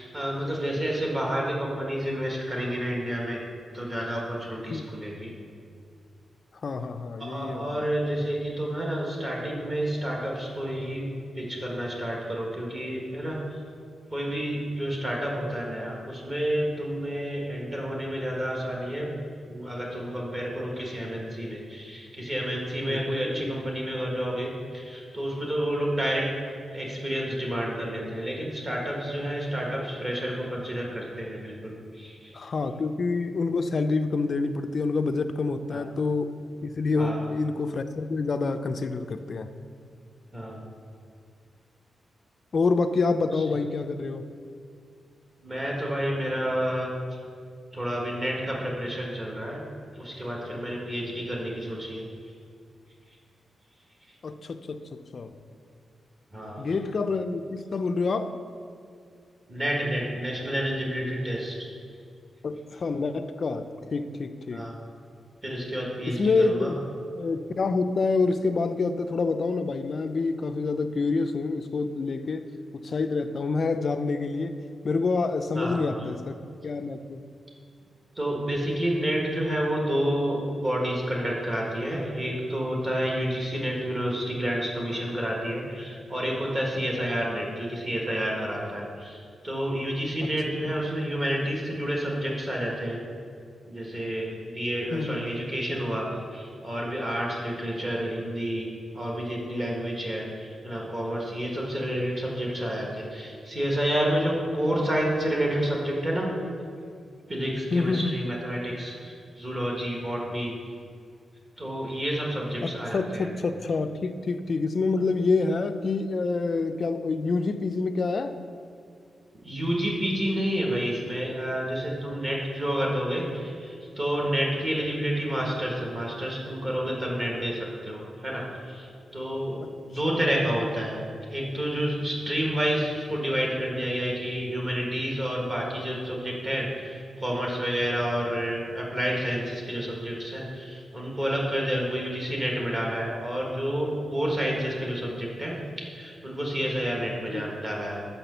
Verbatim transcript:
अ, मतलब जैसे-जैसे बाहर की कंपनीज़ इन्वेस्ट करेंगी ना इंडिया में, तो ज़्यादा अपॉर्चुनिटीज़ खुलेगी। हाँ, हाँ, हाँ, अ, यही है और मतलब। जैसे कि तुम है ना स्टार्टिंग में स्टार्टअप्स को ही पिच करना स्टार्ट करो, क्योंकि है ना कोई भी जो स्टार्टअप होता है नया, उसमें तुम्हें एंटर होने में ज़्यादा आसानी है। अगर तुम कंपेयर करो किसी एमएनसी में, किसी एमएनसी में या कोई अच्छी कंपनी में अगर जाओगे, तो उसमें तो वो लोग डायरेक्ट एक्सपीरियंस डिमांड कर लेते हैं, लेकिन स्टार्टअप्स जो है स्टार्टअप्स फ्रेशर को कंसिडर करते हैं बिल्कुल। हाँ, क्योंकि उनको सैलरी भी कम देनी पड़ती है, उनका बजट कम होता है, तो हाँ इसलिए वो हाँ इनको फ्रेशर को ज़्यादा कंसीडर करते हैं। हाँ। और बाकी आप बताओ भाई, क्या कर रहे हो? मैं तो भाई मेरा थोड़ा अभी नेट का प्रिपरेशन चल रहा है, उसके बाद फिर मैंने पीएचडी करने की सोची है। अच्छा, अच्छा, अच्छा, अच्छा। हाँ। गेट का प्र- किसका बोल रहे हो आप? Net net national eligibility test. अच्छा, नेट का। ठीक, ठीक, हाँ, ठीक। फिर उसके बाद इसमें पीएचडी करूँगा। अ, क्या होता है और इसके बाद क्या होता है, थोड़ा बताओ ना भाई, मैं भी काफी ज्यादा क्यूरियस हूँ इसको लेके। उत्साहित रहता हूँ मैं जानने के लिए। मेरे को अ, समझ नहीं आता हाँ, इसका क्या मतलब। तो बेसिकली नेट जो है वो दो बॉडीज कंडक्ट कराती है। एक तो होता है UGC net, university grants commission कराती है, और एक होता है सीएसआईआर नेट, जो कि सीएसआईआर कराता है। तो यूजीसी नेट अच्छा। जो है उसमें ह्यूमैनिटीज से जुड़े सब्जेक्ट्स आ जाते हैं, जैसे बी हम्म, सॉरी हम्म। एजुकेशन हुआ, और भी आर्ट्स, लिटरेचर, हिंदी, और भी जितनी लैंग्वेज है ना, कॉमर्स, ये सबसे रिलेटेड सब्जेक्ट्स आ जाते हैं। सीएसआईआर में जो कोर साइंस से रिलेटेड सब्जेक्ट है ना, फिजिक्स, हम्म, हम्म, केमिस्ट्री, हम्म। मैथमेटिक्स, जूलॉजी, बॉटनी, तो ये सब सब्जेक्ट्स आ अच्छा, जाते अच्छा, हैं। अच्छा, अच्छा, ठीक, ठीक, ठीक। इसमें मतलब ये है कि अ, क्या यूजी पीजी में क्या है? यूजी पीजी नहीं है भाई इसमें। अ, जैसे तुम नेट जो अगर दोगे, तो नेट की एलिजिबिलिटी मास्टर्स है, मास्टर्स तुम करोगे तब नेट दे सकते हो, है ना। तो दो अच्छा। तरह का होता है। एक तो जो स्ट्रीम वाइज उसको डिवाइड कर दिया गया है कि ह्यूमैनिटीज और बाकी जो सब्जेक्ट है, कॉमर्स वगैरह और अप्लाइड साइंसेस के जो सब्जेक्ट्स हैं, उनको अलग कर दिया, उनको यूजीसी नेट में डाला है, और जो कोर साइंसेस के जो सब्जेक्ट हैं उनको सीएसआईआर नेट में जा- डाला है।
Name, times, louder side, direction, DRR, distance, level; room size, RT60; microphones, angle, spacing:
voice 1, 0.0-3.5 3.7-5.3 7.2-13.6 14.1-19.1 19.5-26.3 26.7-32.5 35.7-35.8 37.0-37.3 40.3-40.6 43.3-43.4 45.4-46.9 47.7-49.6 49.9-52.0 56.3-56.7 59.5-61.7 64.5-64.8 65.4-66.7 75.5-76.1 78.1-93.0 93.6-98.7 98.9-106.3 107.3-110.6 111.6-113.3 119.4-131.0 131.3-148.0, equal, 25° right, -2 dB, 1.4 m, -29 dB
voice 2, 6.6-7.9 22.9-23.6 32.3-39.5 42.5-44.2 54.2-55.3 56.6-58.4 62.4-64.7 66.1-66.8 67.1-72.5 72.7-74.6 74.8-77.2 94.9-95.2 107.7-108.1 112.6-118.4 129.6-129.7 130.0-130.2 147.3-147.5, left 3 dB, 40° left, 9 dB, 0.4 m, -27 dB
5.9 x 5.5 x 6.8 m, 2.3 s
wide cardioid pair, 155°, 0 cm